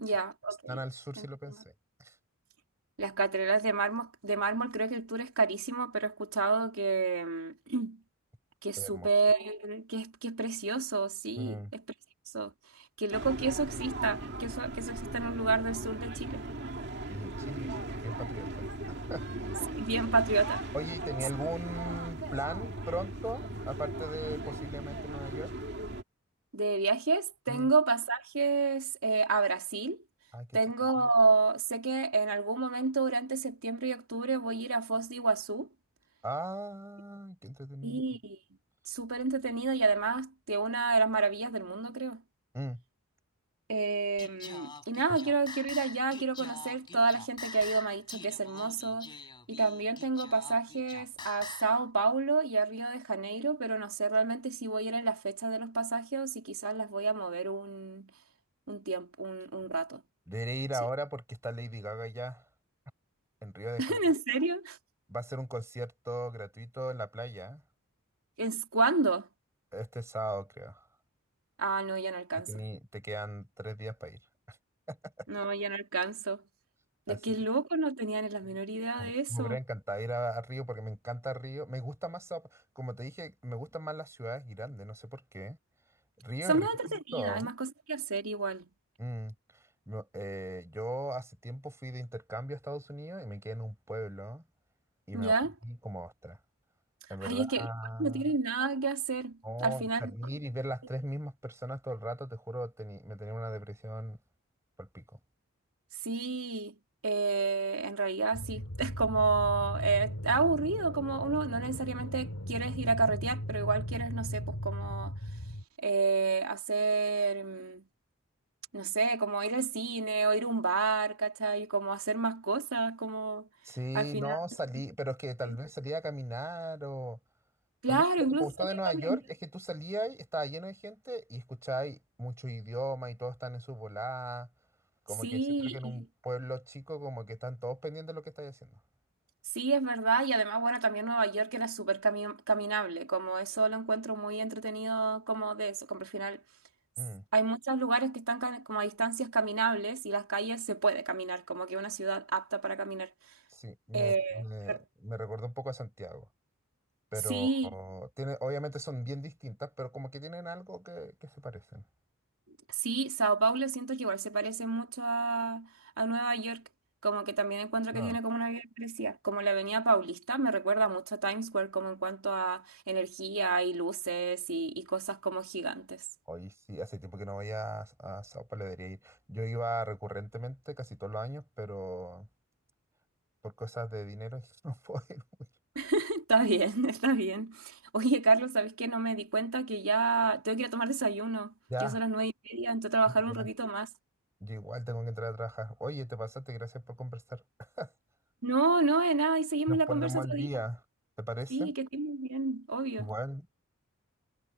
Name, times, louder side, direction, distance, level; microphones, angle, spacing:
voice 1, 0.0-0.8 1.2-1.3 3.0-8.0 8.6-11.8 12.3-12.5 13.0-16.4 19.7-20.6 26.5-30.0 30.5-35.7 37.8-38.4 38.9-42.2 43.7-49.1 49.5-58.1 58.7-60.0 63.8-64.8 68.4-69.3 71.6-72.5 75.3-76.4 77.1-79.6 86.5-88.7 95.1-95.5 97.2-97.7 98.0-100.0 106.0-106.7 107.0-115.1 115.8-117.8 118.7-123.5 123.9-124.4 125.4-125.6 127.8-128.5 128.9-129.2 135.2-136.0 139.5-146.4 147.3-153.1 153.9-154.8 157.3-157.7 162.8-165.7 166.0-166.6 167.0-176.0 185.7-191.5 191.8-193.9 198.4-200.5 201.5-203.1, right 4 dB, 90° right, 2.9 m, -30 dB
voice 2, 0.7-1.6 2.0-2.2 8.8-9.1 11.4-11.7 17.1-17.7 18.0-18.6 19.1-19.2 20.7-25.5 27.5-27.7 30.3-30.5 36.2-38.0 42.5-42.8 45.1-45.2 60.3-62.4 63.4-64.0 65.1-67.6 69.7-70.8 72.3-74.2 74.5-74.6 74.9-75.0 77.1-77.2 79.0-85.6 86.2-86.7 87.1-87.5 89.0-89.3 89.9-94.4 95.1-95.3 95.6-96.4 97.1-98.2 99.4-104.2 104.8-105.0 123.6-127.2 127.9-128.0 128.4-134.5 135.1-138.7 147.0-147.2 153.5-156.3 157.1-161.8 167.9-168.2 176.3-182.3 183.4-185.2 191.7-192.0 193.4-193.5 194.4-197.4 197.8-197.9 199.7-200.8 201.2-201.7 203.0-203.6, right 1 dB, 15° right, 5.4 m, -38 dB
sound 1, 13.1-26.0, right 2 dB, 50° right, 2.4 m, -38 dB
Singing, 44.2-51.8, left 4 dB, 20° left, 5.2 m, -45 dB
sound 2, 108.3-115.6, equal, 85° left, 2.8 m, -38 dB
head